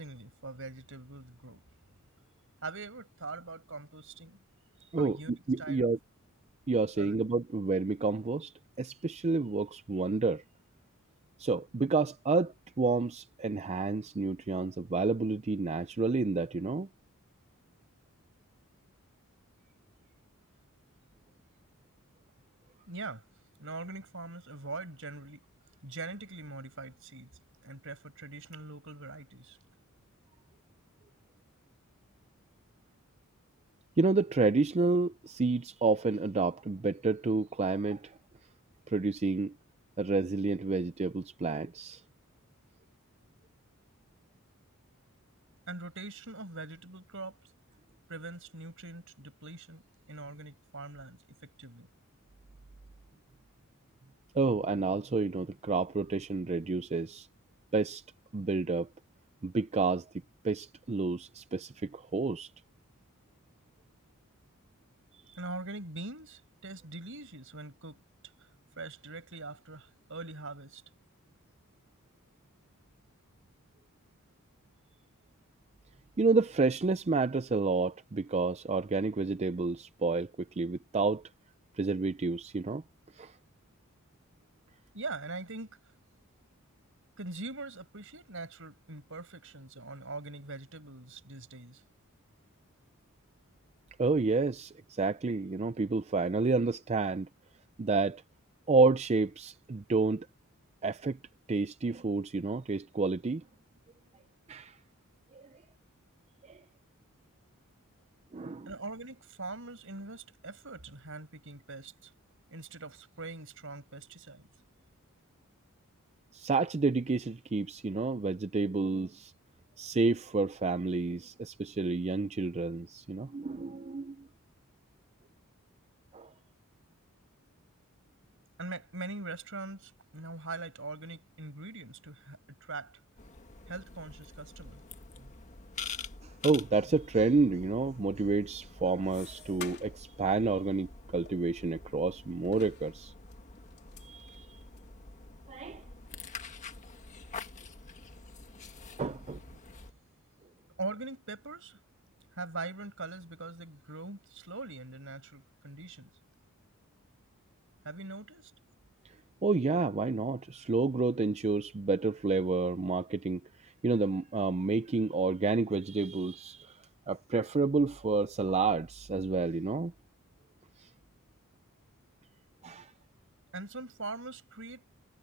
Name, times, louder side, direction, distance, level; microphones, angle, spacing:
voice 1, 0.0-1.6 2.6-4.4 4.8-5.9 7.0-7.1 22.9-23.2 23.6-25.4 25.8-27.3 27.6-29.6 45.7-47.4 48.1-49.8 50.1-51.9 65.4-68.0 68.8-70.8 84.9-85.8 87.2-91.8 108.7-112.1 112.5-114.5 128.6-133.0 133.7-134.8 150.8-151.8 152.4-156.1 157.8-158.5 173.5-174.8, right 3 dB, 60° right, 6.2 m, -42 dB
voice 2, 4.9-6.0 6.7-10.4 11.4-16.9 34.0-38.1 38.9-39.5 40.0-42.0 54.3-57.3 57.7-58.0 58.3-58.9 59.4-60.0 60.4-62.5 76.2-80.3 80.6-81.2 81.8-82.8 83.2-83.4 94.0-97.3 97.8-98.2 98.7-100.3 100.8-101.2 101.5-103.4 104.5-104.8 105.3-105.4 106.5-106.6 108.3-108.7 116.3-119.3 119.8-124.3 126.1-126.3 136.2-143.1 144.0-144.5 145.5-145.8 149.0-149.4 159.4-166.8 167.1-169.9 170.8-170.9 172.6-172.9, right 3 dB, 30° right, 0.5 m, -29 dB
sound 1, 133.2-149.9, left 4 dB, 35° left, 1.6 m, -47 dB
sound 2, 138.2-140.1 140.5-140.6 141.3-142.1 142.4-144.9 145.5-145.6 145.8-145.9 146.6-146.9 147.3-148.0 148.3-149.0, left 6 dB, 50° left, 3.6 m, -50 dB
head